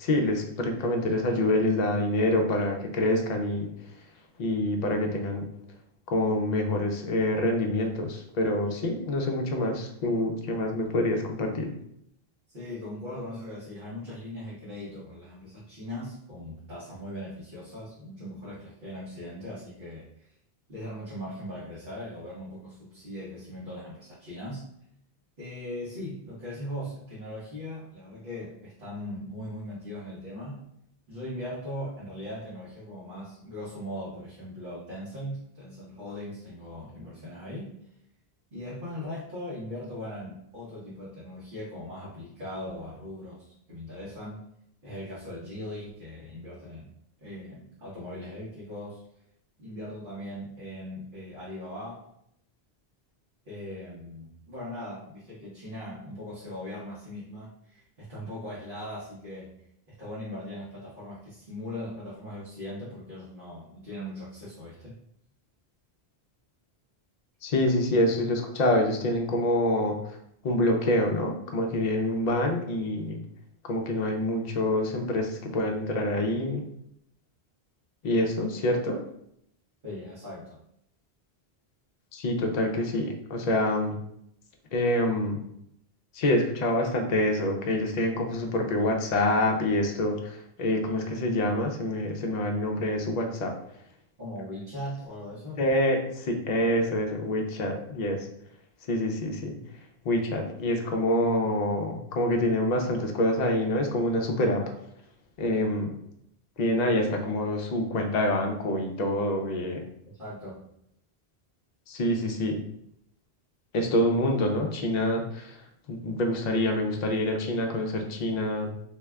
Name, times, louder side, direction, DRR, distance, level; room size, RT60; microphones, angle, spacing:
voice 1, 0.0-3.7 4.4-5.5 6.1-11.7 67.4-70.2 70.4-73.2 73.6-76.6 78.0-79.0 82.1-83.9 84.7-85.4 86.1-93.5 95.6-98.3 98.9-99.6 100.0-104.6 105.4-105.9 106.6-109.8 111.9-112.6 113.7-118.7, left 1 dB, 55° left, 3 dB, 0.6 m, -26 dB
voice 2, 12.5-20.3 20.7-24.7 25.4-30.7 31.1-37.7 38.5-43.4 43.7-44.4 44.8-46.9 47.2-49.0 49.6-52.1 53.4-64.9 79.8-80.6 94.2-95.6 110.1-110.6, left 1 dB, 60° right, -9 dB, 1.1 m, -39 dB
2.7 x 2.2 x 3.3 m, 0.74 s
omnidirectional pair, 1.1 m